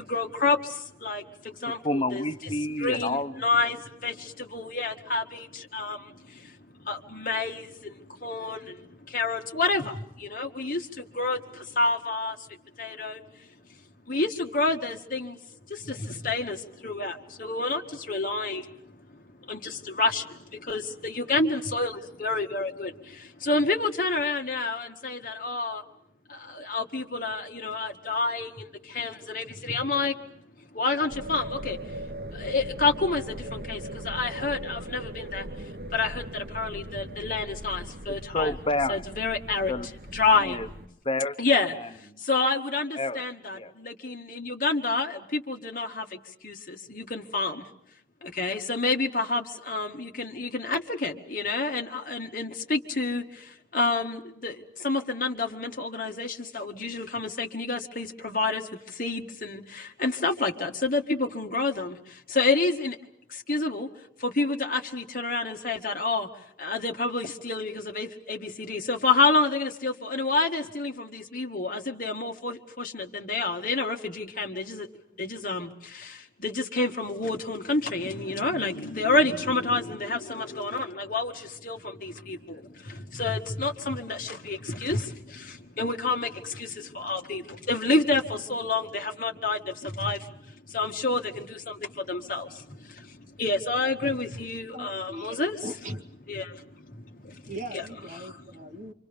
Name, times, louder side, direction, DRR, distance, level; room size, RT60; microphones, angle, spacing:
voice 1, 0.0-2.2 2.8-12.5 12.8-13.2 14.1-15.4 15.7-25.8 26.3-30.2 30.7-32.0 32.3-38.5 38.9-39.7 40.1-40.6 41.4-41.7 42.2-47.7 48.2-63.0 63.3-63.9 64.2-66.3 66.6-74.9 75.2-95.6 96.3-97.8 98.2-98.3 98.7-98.8, left 3 dB, 50° left, 4 dB, 1.8 m, -29 dB
voice 2, 1.8-3.4 38.1-39.0 39.7-39.9 40.3-40.7 41.0-41.4 41.7-42.2 43.0-43.2 43.5-43.7, left 2 dB, 30° left, 12 dB, 0.8 m, -29 dB
sound 1, 31.1-40.9, right 1 dB, 60° right, 1.3 m, -39 dB
voice 3, 94.7-96.1 97.4-98.9, right 1 dB, 45° right, 4 dB, 2.1 m, -40 dB
27.5 x 26.0 x 5.3 m, 0.74 s
head